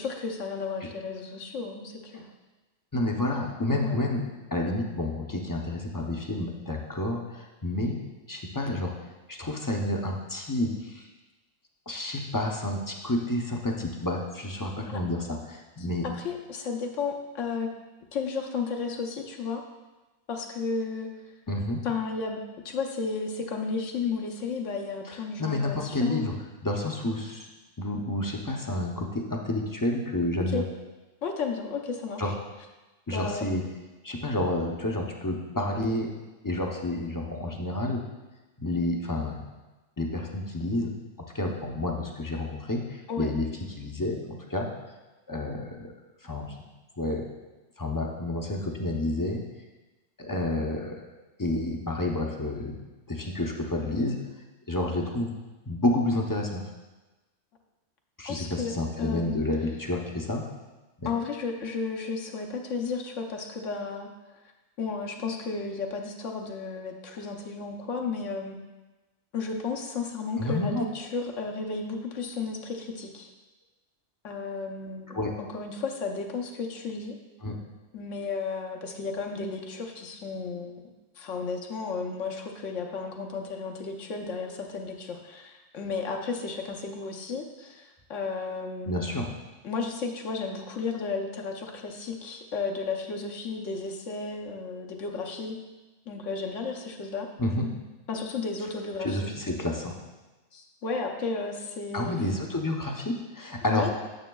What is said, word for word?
sûr que ça a rien à voir avec les réseaux sociaux, hein, c'est clair. Non mais voilà, ou même ou même, à la limite, bon, OK, qui est intéressé par des films, d'accord, mais je sais pas, genre, je trouve ça a une un petit je sais pas, c'est un petit côté sympathique. Bref, je saurais pas comment dire ça, mais Après, ça dépend, heu, quel genre t'intéresse aussi, tu vois? Parce que, mmh mh. enfin, il y a tu vois, c'est c'est comme les films ou les séries, bah, il y a plein de Non mais genres, heu, n'importe quel différents. livre, dans le sens où s où où je sais pas, c'est un côté intellectuel que j'aime OK. bien. Ouais, tu aimes bien, OK, ça Genre marche. genre Bah c'est je sais pas, genre, heu, tu vois, genre tu peux parler et genre c'est genre en général, les enfin, les personnes qui lisent, en tout cas, bon, moi de ce que j'ai rencontré, les ouais, les filles qui lisaient en tout cas, heu, enfin j ouais, enfin ma mon ancienne copine elle lisait, heu et pareil bref, heu, des filles que je côtoie lisent, et genre je les trouve beaucoup plus intéressantes. je Je sais pense pas si que, c'est un phénomène de la hem, lecture qui fait ça, mais en vrai, je je je saurais pas te dire, tu vois? Parce que, bah, bon, heu, je pense qu'il y a pas d'histoire d'être plus intelligent ou quoi, mais, hem, je pense sincèrement que non, la non, non. lecture, heu, réveille beaucoup plus ton esprit critique. Hem, Ouais, encore une fois, ça dépend ce que tu lis, mmh, mais, heu, parce qu'il y a quand même des lectures qui sont enfin honnêtement, heu, moi je trouve qu'il y a pas un grand intérêt intellectuel derrière certaines lectures. Mais après, c'est chacun ses goûts aussi. bien Hem, sûr. Moi je sais que, tu vois, j'aime beaucoup lire de la littérature classique, heu, de la philosophie, des essais, heu, des biographies, donc, heu, j'aime bien lire ces choses-là. Mmh mh. Enfin surtout des autobiographies. Philosophie, c'est classe, hein. Ouais, après, heu, Ah ouais, c'est des autobiographies? Alors ouais.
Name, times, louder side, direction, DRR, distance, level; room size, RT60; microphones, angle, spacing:
voice 1, 0.0-2.3 3.8-4.0 14.9-15.0 15.8-17.7 18.1-19.6 20.3-21.1 21.8-22.4 22.6-26.2 30.5-30.6 31.2-32.3 33.1-33.4 43.1-43.3 58.2-59.4 61.0-64.1 64.8-68.6 69.3-73.3 74.2-77.2 77.9-80.8 81.1-89.0 89.6-95.6 96.1-97.3 98.1-99.3 100.5-102.2 103.6-103.9, left 4 dB, 85° left, 2 dB, 1.1 m, -33 dB
voice 2, 2.9-8.9 9.3-11.1 11.9-16.0 21.5-21.8 25.1-26.3 26.6-27.5 27.8-30.6 32.2-32.3 33.1-33.6 34.0-36.1 36.4-38.0 38.6-39.4 40.0-40.9 41.2-44.7 45.3-45.9 46.2-46.5 47.0-47.3 47.8-49.4 50.2-51.1 51.4-52.7 53.1-54.2 54.7-55.3 55.7-56.7 58.2-60.5 61.0-61.1 70.4-70.8 75.1-75.3 77.4-77.6 88.8-89.3 97.4-97.7 99.0-100.0 101.9-103.9, left 1 dB, 25° left, 1 dB, 0.4 m, -30 dB
9.1 x 6.9 x 2.3 m, 1.1 s
omnidirectional pair, 1.2 m